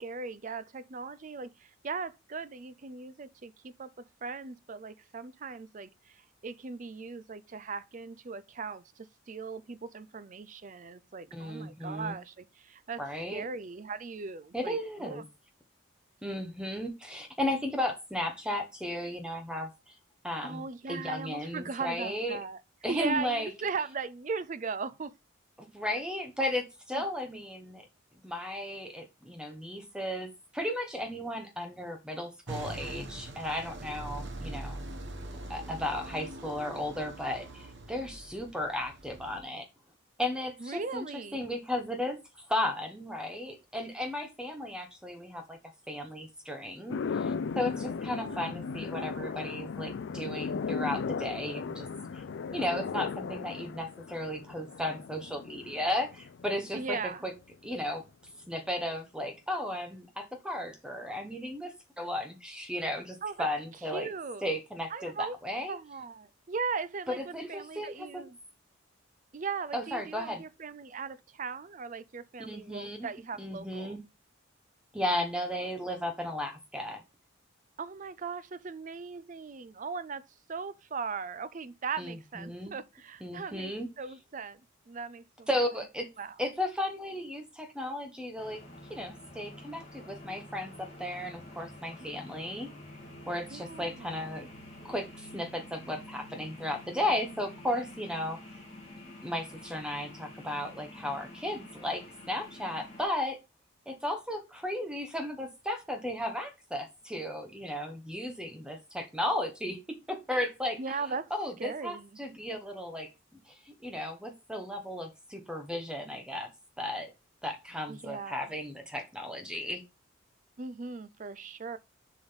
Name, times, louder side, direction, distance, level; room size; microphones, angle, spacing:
voice 1, 0.0-3.9 4.2-13.0 13.3-15.2 20.4-22.6 22.9-25.1 35.7-36.2 40.6-41.5 48.2-48.5 56.7-57.2 63.2-63.5 63.9-64.4 64.9-65.4 65.7-68.4 69.3-74.0 77.8-80.2 80.5-85.5 86.2-86.4 93.5-94.2 110.8-111.3 111.6-112.1 117.9-118.4 120.6-121.8, right 4 dB, 40° right, 0.4 m, -38 dB
voice 2, 11.3-12.2 13.0-13.4 14.5-15.2 16.2-19.9 20.2-22.4 22.8-23.5 25.7-27.8 28.2-34.8 35.5-39.7 40.2-41.0 41.3-42.2 42.5-45.6 45.9-51.9 52.1-52.2 52.5-57.3 57.6-58.0 58.5-64.1 64.4-65.7 67.1-68.2 69.7-70.4 72.4-73.1 73.4-74.0 74.9-77.0 82.0-82.7 83.2-83.9 85.5-86.1 86.4-88.6 88.9-92.7 93.3-94.5 94.8-98.4 99.2-103.4 103.9-110.9 111.4-113.1 113.5-116.5 116.8-117.1 117.4-119.8, left 1 dB, 5° right, 1.2 m, -35 dB
sound 1, 32.5-39.4, right 1 dB, 60° right, 1.1 m, -42 dB
sound 2, 46.9-57.3, left 5 dB, 55° left, 0.4 m, -37 dB
sound 3, 88.4-103.0, left 1 dB, 30° left, 2.4 m, -48 dB
7.0 x 5.1 x 4.0 m
head